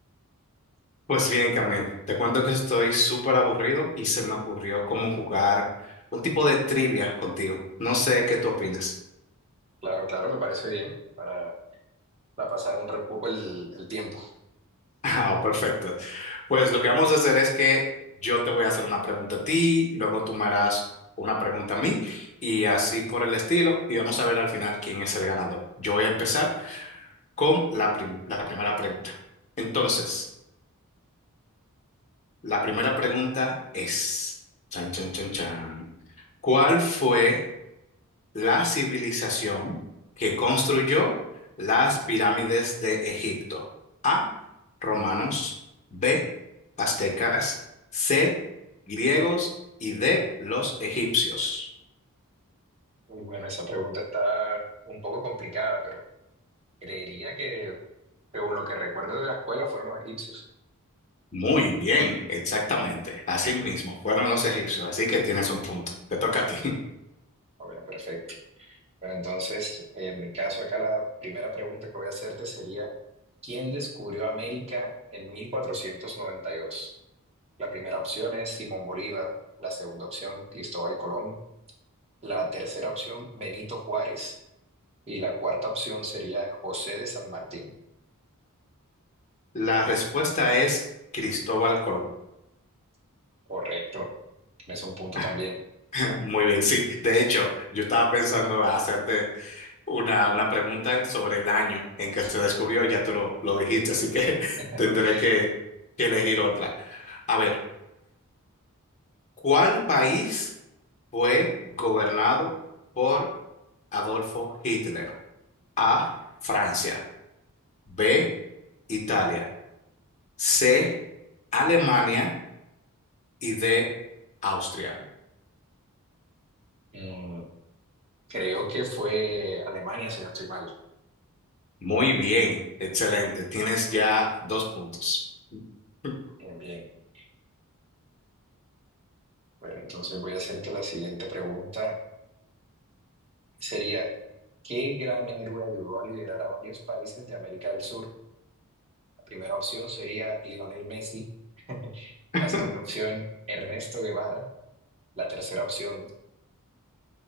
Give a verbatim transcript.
Pues bien, Carmen, te cuento que estoy súper aburrido y se me ocurrió cómo jugar un tipo de trivia contigo. No sé qué tú opinas. Claro, claro, me parece bien para, para pasar un re- poco el, el tiempo. Ah, perfecto. Pues lo que vamos a hacer es que yo te voy a hacer una pregunta a ti, luego tú me harás una pregunta a mí y así por el estilo y vamos a ver al final quién es el ganador. Yo voy a empezar con la, prim- la primera pregunta. Entonces, la primera pregunta es, chan, chan, chan, chan, ¿cuál fue la civilización que construyó las pirámides de Egipto? A, romanos; B, aztecas; C, griegos; y D, los egipcios. Muy bueno, esa pregunta está un poco complicada, pero creería que, según lo que recuerdo de la escuela, fueron los egipcios. Muy bien, exactamente. Así mismo, fueron los egipcios, así que tienes un punto. Te toca a ti. Bueno, perfecto. Bueno, entonces, en mi caso acá la primera pregunta que voy a hacerte sería, ¿quién descubrió América en mil cuatrocientos noventa y dos? La primera opción es Simón Bolívar, la segunda opción Cristóbal Colón, la tercera opción Benito Juárez y la cuarta opción sería José de San Martín. La respuesta es Cristóbal Colón. Correcto, es un punto también. Muy bien, sí. De hecho, yo estaba pensando hacerte una, una pregunta sobre el año en que se descubrió, ya tú lo, lo dijiste, así que tendré que, que elegir otra. A ver, ¿cuál país fue gobernado por Adolfo Hitler? A, Francia; B, Italia; C, Alemania; y D, Austria. Mm, creo que fue Alemania, si no estoy mal. Muy bien, excelente. Tienes ya dos puntos. Bien, bien. Bueno, entonces voy a hacerte la siguiente pregunta. Sería, ¿qué gran héroe ayudó a liderar a varios países de América del Sur? La primera opción sería Lionel Messi, la segunda opción Ernesto Guevara, la tercera opción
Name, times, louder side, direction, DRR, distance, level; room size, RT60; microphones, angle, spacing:
voice 1, 1.1-5.6 6.1-8.9 15.0-17.8 18.2-20.8 21.2-27.1 27.4-29.1 29.6-30.2 32.4-34.3 34.7-35.8 36.4-37.4 38.3-39.8 40.2-41.1 41.6-43.6 44.0-44.3 44.8-45.5 45.9-46.2 46.8-47.5 47.9-48.3 48.9-49.5 49.8-51.7 61.3-65.8 66.1-66.7 89.5-90.8 91.1-92.1 95.2-95.3 95.9-105.5 106.0-107.6 109.4-110.5 111.1-111.5 111.8-112.5 113.0-113.3 113.9-115.0 115.8-116.1 116.4-117.0 117.9-118.3 118.9-119.5 120.4-120.9 121.5-122.3 123.4-123.9 124.4-125.0 131.8-135.2 135.5-135.6 136.0-136.1 152.3-152.6, left 2 dB, 30° left, -1 dB, 0.7 m, -25 dB
voice 2, 9.8-11.5 12.4-14.3 53.1-56.0 56.8-57.7 58.3-60.4 67.6-68.2 68.6-72.9 73.4-76.9 77.6-79.3 79.6-81.3 82.2-84.3 85.1-87.7 93.5-94.1 94.7-95.6 104.7-105.3 126.9-127.4 128.3-130.7 136.4-136.8 137.1-137.2 139.6-142.0 143.6-144.1 144.6-148.0 149.3-151.2 151.7-152.1 152.4-154.4 155.2-156.1, right 1 dB, 30° right, -3 dB, 0.7 m, -32 dB
4.0 x 2.0 x 3.9 m, 0.86 s
head